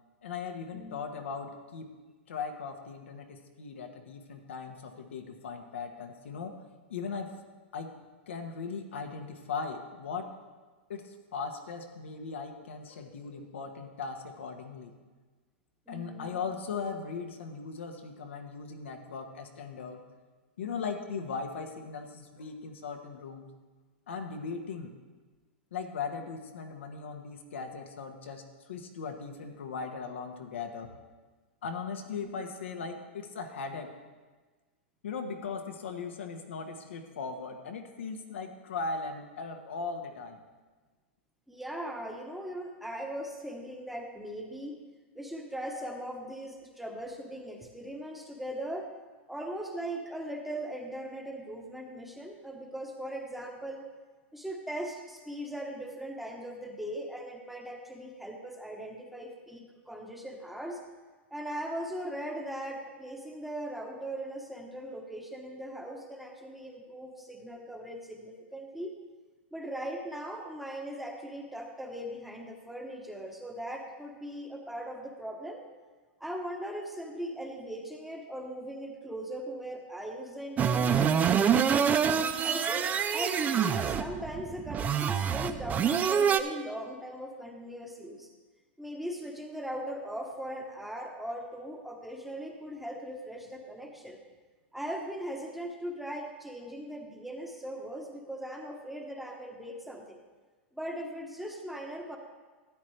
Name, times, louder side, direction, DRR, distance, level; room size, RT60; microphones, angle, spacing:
voice 1, 0.2-1.9 2.3-6.6 6.9-7.3 7.7-7.9 8.3-10.3 10.9-14.9 15.9-20.0 20.6-23.5 24.1-25.0 25.7-30.9 31.6-33.9 35.0-40.4, left 5 dB, 80° left, 4 dB, 1.2 m, -38 dB
voice 2, 0.7-1.0 15.9-16.4 32.2-32.3 41.5-44.8 45.1-48.9 49.3-53.9 54.3-60.8 61.3-69.0 69.5-75.6 76.2-82.0 82.4-88.3 88.8-94.2 94.7-100.2 100.7-102.2, right 1 dB, 5° right, 2 dB, 1.2 m, -39 dB
sound 1, 80.6-86.4, right 7 dB, 25° right, 0.5 m, -26 dB
13.0 x 8.7 x 3.2 m, 1.3 s
hypercardioid pair, 120°, 6 cm